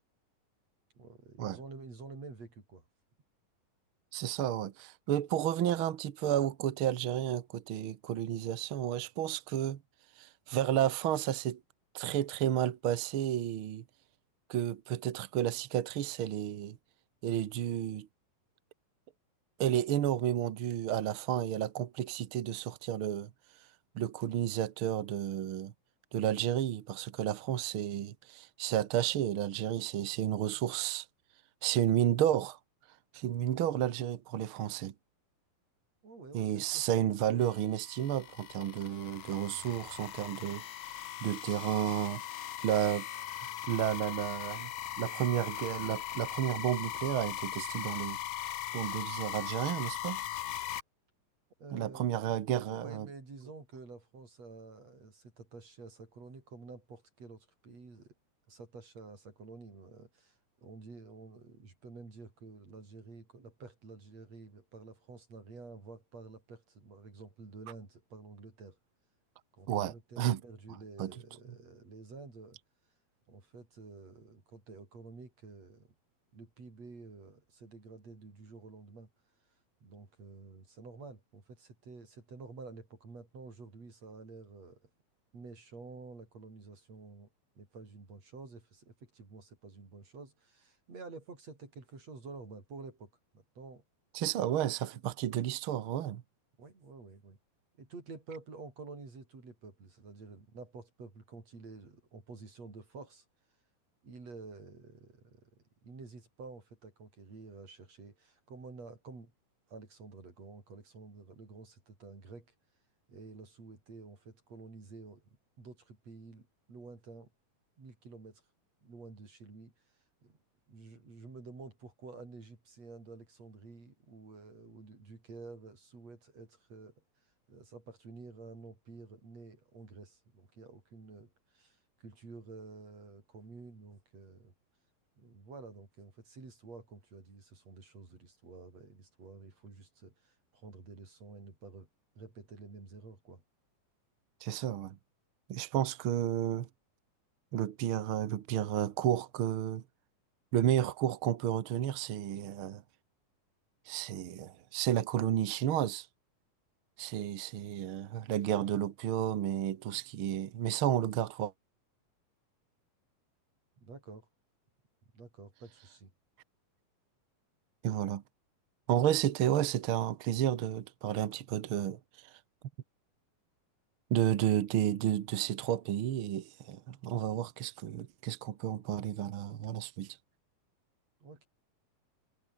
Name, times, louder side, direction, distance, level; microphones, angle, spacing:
voice 1, 1.0-2.9 36.0-37.1 51.6-58.2 58.5-68.8 69.5-72.6 73.3-76.0 76.3-79.1 79.8-84.9 85.3-87.3 87.6-93.8 94.4-94.5 96.6-97.4 97.8-103.3 104.0-109.3 109.7-112.5 113.1-117.3 117.8-118.4 118.8-119.7 120.2-120.4 120.7-127.0 127.5-134.5 135.2-141.9 142.2-143.4 163.8-164.3 165.1-166.1 181.2-181.5, right 4 dB, 50° right, 7.0 m, -50 dB
voice 2, 4.1-9.8 10.2-11.6 11.9-13.8 14.5-16.8 17.2-18.1 19.6-23.3 23.9-25.7 26.1-31.1 31.6-32.6 33.1-34.9 36.3-42.2 42.6-44.7 45.0-50.2 51.7-53.1 69.7-70.4 71.0-71.1 94.1-96.2 144.4-145.0 145.5-146.7 147.5-149.8 150.5-152.8 153.9-156.1 157.0-161.5 167.8-168.2 168.9-172.4 174.1-180.2, right 11 dB, 70° right, 1.3 m, -32 dB
sound 1, 37.4-50.8, left 12 dB, 65° left, 2.5 m, -40 dB
omnidirectional pair, 3.9 m